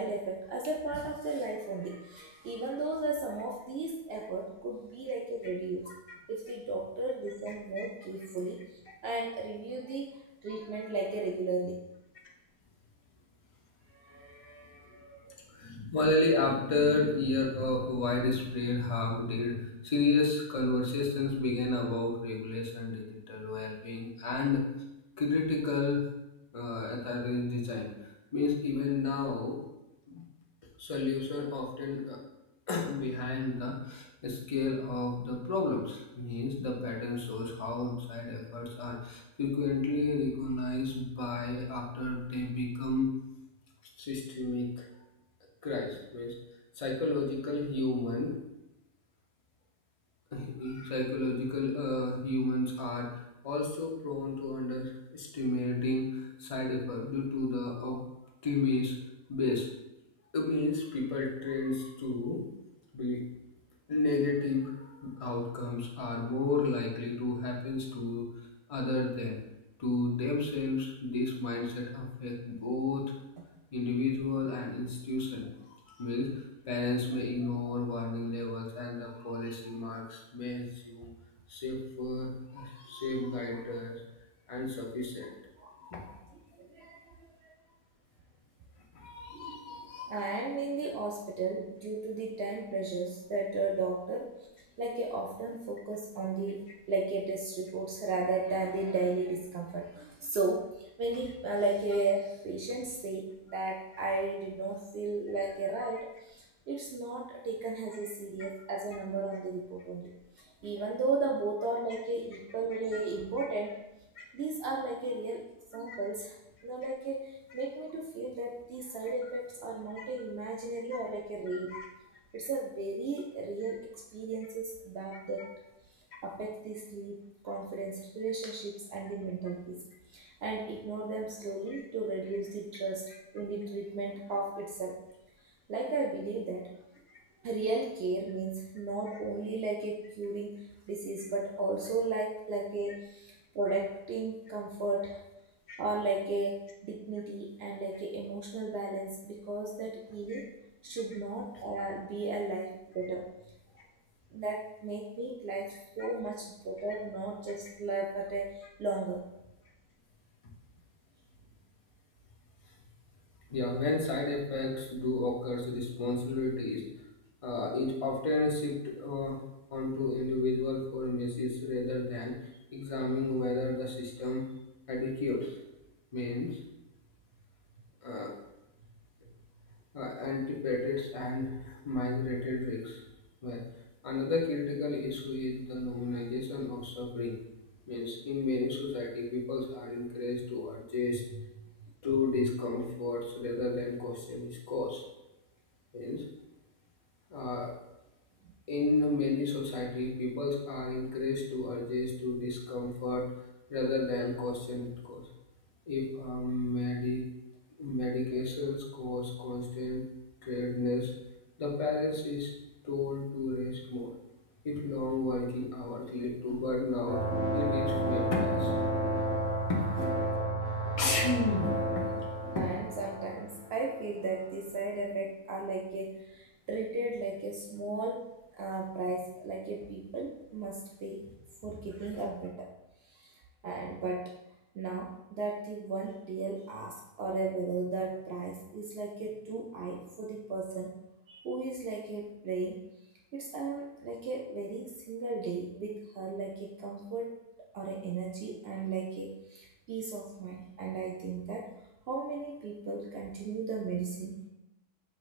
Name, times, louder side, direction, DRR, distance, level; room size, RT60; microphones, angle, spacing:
voice 1, 0.0-5.9 6.3-11.8 14.0-15.4 85.6-85.7 86.6-87.5 89.3-89.8 90.1-94.3 94.8-113.8 114.3-115.5 115.7-121.8 122.3-125.5 126.2-129.8 130.1-135.0 135.7-136.7 137.4-145.2 145.8-150.5 150.8-153.3 154.3-159.2 198.4-198.5 222.5-228.3 228.6-231.2 231.6-232.7 233.1-233.3 233.6-234.3 234.7-241.0 241.3-242.8 243.3-247.3 247.7-251.7 252.1-254.5, right 3 dB, 85° right, 0 dB, 0.5 m, -35 dB
voice 2, 15.5-24.6 25.2-26.1 26.5-29.6 30.1-30.3 30.8-32.2 32.7-43.1 44.0-44.9 45.6-46.3 46.8-48.3 50.3-58.0 58.4-58.9 59.3-59.7 60.3-62.4 62.9-63.2 63.9-68.3 68.7-69.4 69.8-73.0 73.7-75.5 76.0-81.1 81.5-84.0 84.5-85.3 85.8-86.2 88.9-90.1 112.9-113.0 115.9-116.0 117.5-117.6 119.2-119.3 120.0-120.1 120.9-121.0 121.5-121.9 131.7-131.8 145.7-145.8 150.3-150.4 156.0-156.1 163.5-166.8 167.4-169.4 169.7-172.4 172.7-174.4 174.9-175.6 176.1-176.6 178.0-178.3 179.9-183.0 183.4-183.6 184.0-187.4 187.9-191.2 192.0-195.0 195.9-196.2 197.3-197.7 198.7-203.3 203.7-205.3 205.9-207.2 207.8-210.0 210.4-211.1 211.6-212.5 212.8-214.1 214.6-217.2 217.5-218.8 219.7-220.3 221.0-222.0 222.5-222.6, left 3 dB, 50° left, -1 dB, 0.4 m, -32 dB
sound 1, 217.1-224.3, right 1 dB, 60° right, 1.5 m, -32 dB
5.5 x 2.4 x 3.0 m, 0.92 s
omnidirectional pair, 1.6 m